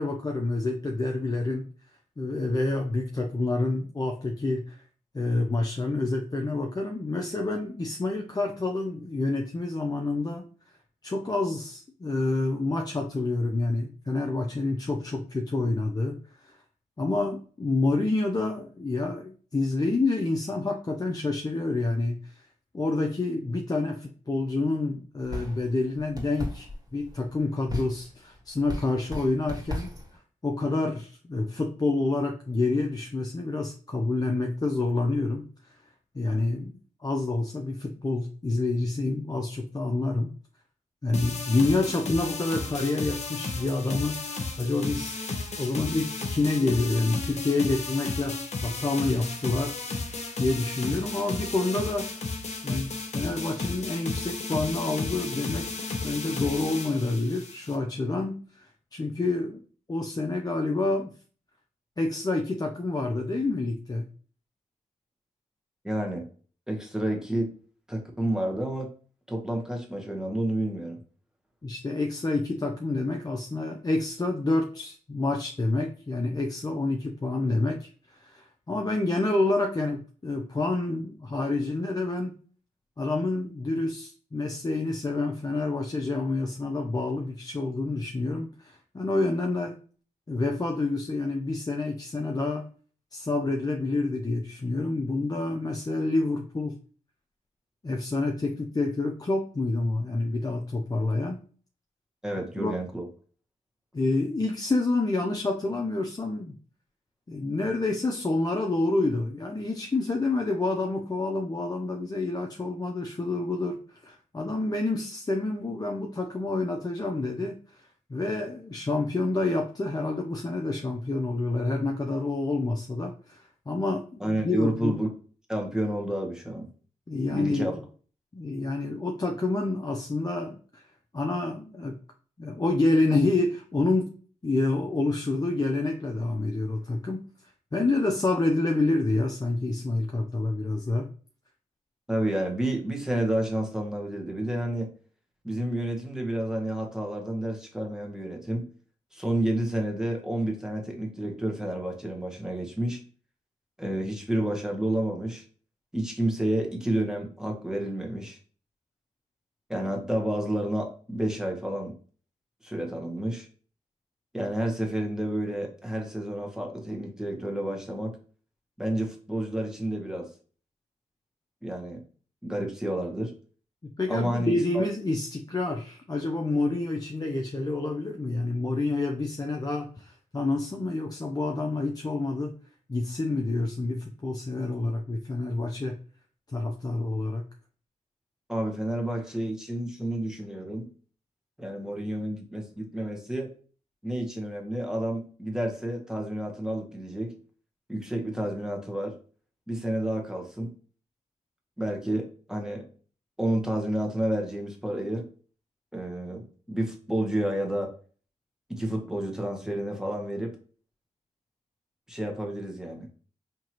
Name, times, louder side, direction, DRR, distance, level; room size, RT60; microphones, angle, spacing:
voice 1, 0.0-1.7 2.2-4.8 5.1-10.4 11.0-16.6 17.0-22.4 22.7-29.9 30.4-35.8 36.1-40.3 41.0-45.2 45.6-49.8 50.4-52.1 52.6-59.6 59.9-61.1 62.0-64.1 71.6-82.4 83.0-89.8 90.3-92.6 93.1-96.8 97.8-101.4 102.6-102.7 103.9-106.5 107.3-117.5 118.1-125.0 127.1-127.8 128.3-130.8 131.1-132.0 132.4-134.1 134.4-137.3 137.7-141.1 174.0-182.5 182.9-186.0 186.5-187.4, left 2 dB, 30° left, 2 dB, 0.6 m, -28 dB
sound 1, 25.2-30.2, left 1 dB, 25° right, 1.8 m, -37 dB
sound 2, 41.1-57.7, left 3 dB, 55° left, 0.9 m, -34 dB
voice 2, 65.8-66.2 66.7-67.5 67.9-68.9 69.3-71.0 102.2-103.1 124.2-125.1 125.5-126.7 127.3-127.7 142.1-144.9 145.4-148.7 149.1-153.0 153.8-155.4 155.9-158.4 159.7-161.9 162.6-163.5 164.3-168.1 168.8-170.3 171.6-172.0 172.4-173.3 174.1-174.8 188.5-190.9 191.6-193.5 194.0-197.3 197.9-199.1 199.7-200.7 201.8-202.8 203.4-205.3 205.9-207.9 208.7-210.5 212.1-213.1, right 1 dB, 5° right, 1 dB, 1.3 m, -30 dB
4.4 x 2.9 x 3.0 m, 0.40 s
cardioid pair, 60°, 14 cm